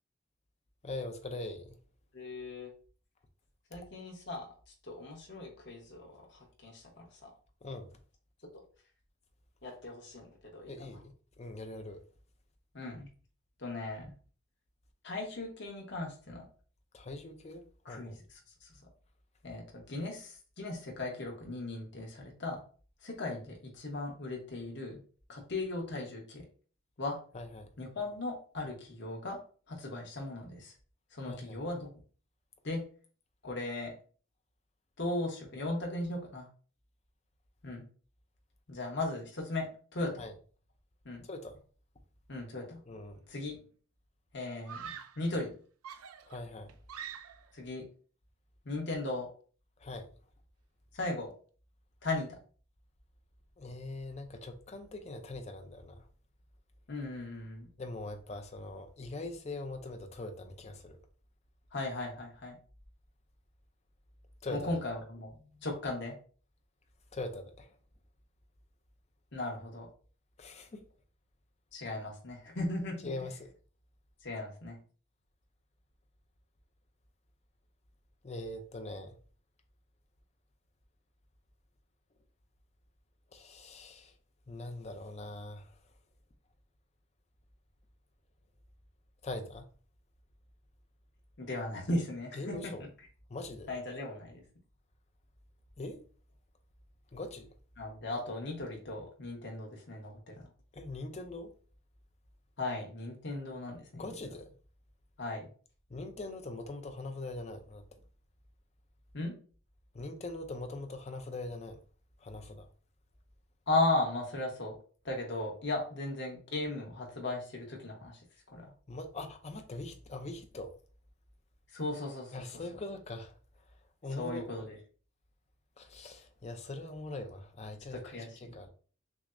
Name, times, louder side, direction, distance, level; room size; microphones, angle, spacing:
voice 1, 0.8-1.8 7.6-7.9 10.7-12.0 16.9-18.2 27.3-27.7 31.2-31.6 40.2-40.3 41.2-41.6 42.9-43.2 46.2-46.7 49.8-50.1 53.6-56.1 57.8-61.0 64.4-64.7 65.4-65.6 67.1-67.8 70.4-70.8 73.0-73.5 78.2-79.2 83.3-84.1 84.5-85.8 89.2-89.7 92.3-92.8 93.3-93.7 95.8-96.0 97.1-97.5 100.7-101.5 103.9-104.5 105.9-108.0 109.9-111.8 112.2-112.7 118.9-120.7 122.3-123.4 123.7-123.8 124.0-124.5 125.8-128.7, left 2 dB, 30° left, 0.4 m, -42 dB
voice 2, 2.1-2.7 3.7-4.5 4.8-7.3 9.6-10.7 12.7-13.1 13.6-14.1 15.0-16.5 17.8-18.1 18.6-18.7 19.4-22.6 23.0-25.0 25.3-26.4 27.0-27.2 27.8-29.4 29.7-30.7 31.1-31.9 32.6-32.8 33.4-33.9 35.0-36.5 37.6-37.8 38.7-40.1 41.0-41.2 42.3-42.8 43.3-43.6 44.3-45.5 47.5-47.8 48.6-49.3 50.9-51.3 52.0-52.4 56.9-57.7 61.7-62.6 64.5-65.3 65.6-66.2 69.3-69.9 71.7-73.0 74.2-74.8 91.4-92.7 93.7-94.4 97.8-100.5 102.6-104.1 105.2-105.5 109.1-109.3 113.7-114.8 115.0-118.2 118.5-118.7 121.7-122.4 124.1-124.7 127.9-128.4, left 2 dB, 55° left, 1.0 m, -37 dB
Screaming, 43.1-43.6 44.7-45.3 45.8-47.6, right 8 dB, 85° right, 0.4 m, -46 dB
6.0 x 2.0 x 2.5 m
head